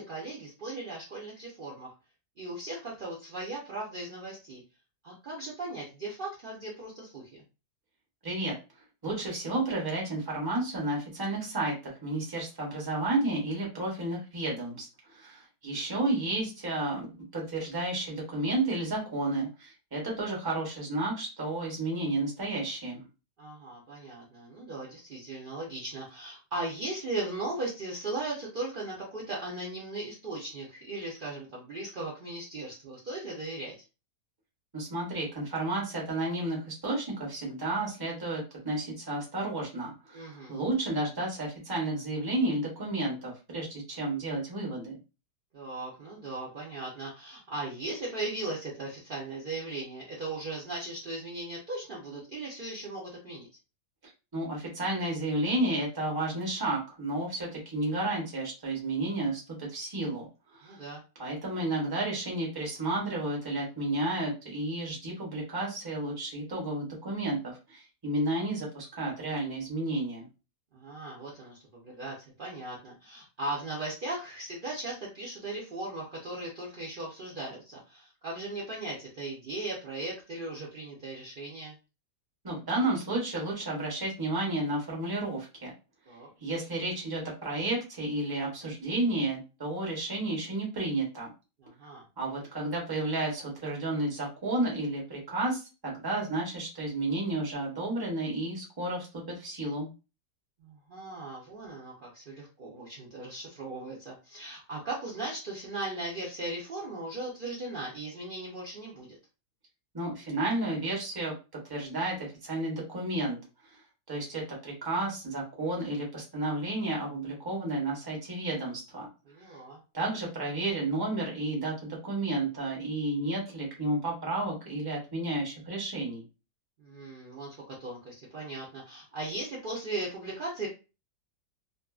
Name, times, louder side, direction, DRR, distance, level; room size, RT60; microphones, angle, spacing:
voice 1, 0.0-1.9 2.4-4.6 5.0-7.4 23.4-33.7 40.1-40.5 45.5-53.5 60.6-61.0 70.7-81.7 86.1-86.3 91.6-92.0 100.6-109.2 119.2-119.8 126.8-130.7, right 2 dB, 65° right, -5 dB, 0.5 m, -38 dB
voice 2, 8.2-8.5 9.0-17.1 17.3-23.0 34.7-45.0 54.3-60.3 60.5-60.8 61.2-70.3 82.4-85.7 86.4-91.3 92.2-99.9 109.9-111.3 111.7-113.4 113.7-113.8 114.1-119.1 119.5-119.6 119.9-126.2, right 2 dB, 20° right, -2 dB, 0.6 m, -32 dB
2.6 x 2.5 x 2.3 m, 0.30 s
omnidirectional pair, 1.8 m